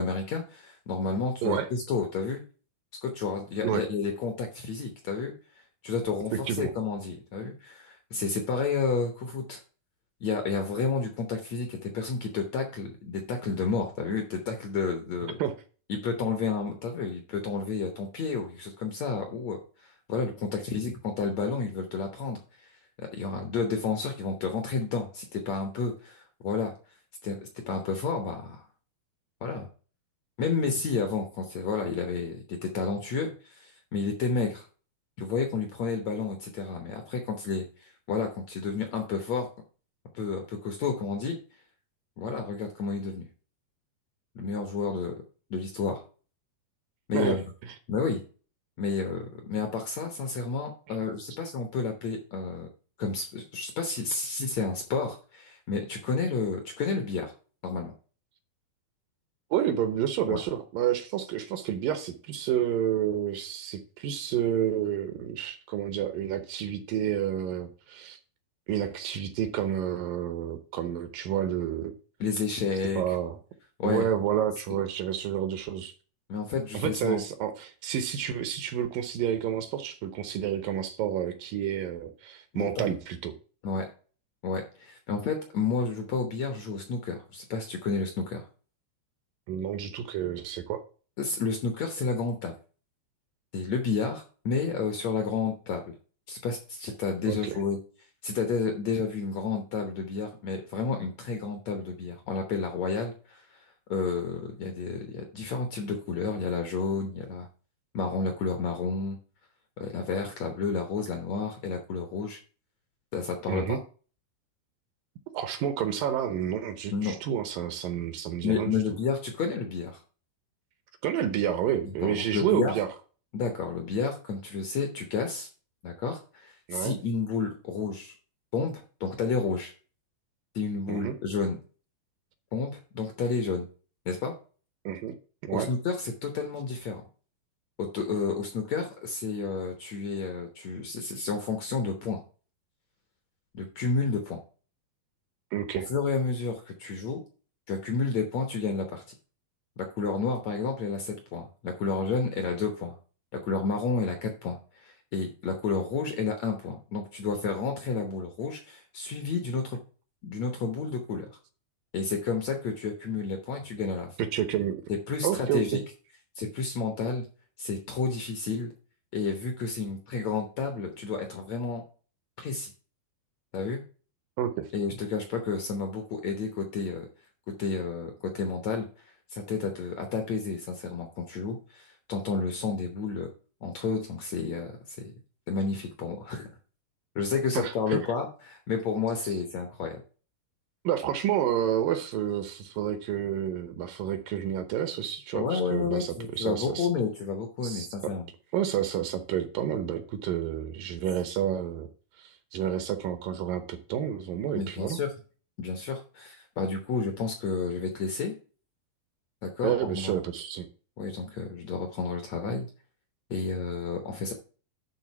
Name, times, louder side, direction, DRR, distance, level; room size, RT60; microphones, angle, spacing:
voice 1, 0.0-2.4 3.0-5.3 5.8-9.6 10.2-15.4 15.9-22.7 23.1-26.7 27.2-28.7 29.4-29.7 30.4-34.7 35.2-39.5 40.1-41.4 42.2-43.3 44.4-45.2 45.5-46.0 47.1-47.4 47.9-48.2 48.8-52.7 53.0-57.3 57.6-57.9 60.3-60.4 72.2-73.0 73.8-74.1 76.3-77.2 82.5-82.9 83.6-83.9 84.4-88.5 91.2-92.6 93.5-96.0 96.3-97.8 98.2-103.4 103.9-107.5 107.9-109.2 109.8-112.4 113.1-113.8 116.9-117.2 118.4-120.0 121.8-122.7 123.3-125.5 125.8-128.1 128.5-129.7 130.6-131.6 132.5-133.7 134.1-134.3 135.5-137.0 137.8-142.2 143.5-144.4 145.9-147.2 147.7-149.0 149.8-153.0 153.3-159.8 160.2-161.3 161.9-164.2 164.9-165.8 166.4-167.3 167.6-168.7 169.1-171.8 172.4-172.7 173.5-173.8 174.7-177.1 177.5-178.9 179.3-183.3 183.6-185.1 185.5-186.5 187.2-190.0 195.3-198.3 204.6-205.1 205.6-208.4 209.4-210.2 211.0-212.7 213.3-214.3, left 5 dB, 65° left, 5 dB, 1.8 m, -31 dB
voice 2, 6.3-6.7 15.4-15.5 47.1-47.4 50.9-51.0 59.5-68.2 68.7-71.9 73.0-73.4 73.8-75.9 76.7-83.3 89.5-90.8 97.3-97.6 113.5-113.8 115.3-118.8 121.0-122.9 126.7-127.0 130.9-131.2 134.9-135.2 135.4-135.7 145.5-145.9 164.2-164.8 165.2-165.8 174.4-174.7 187.5-188.1 190.8-196.9 197.6-198.1 198.5-201.9 202.2-205.0 209.6-210.7, right 10 dB, 75° right, 9 dB, 2.3 m, -29 dB
11.0 x 3.8 x 5.9 m, 0.38 s
omnidirectional pair, 4.4 m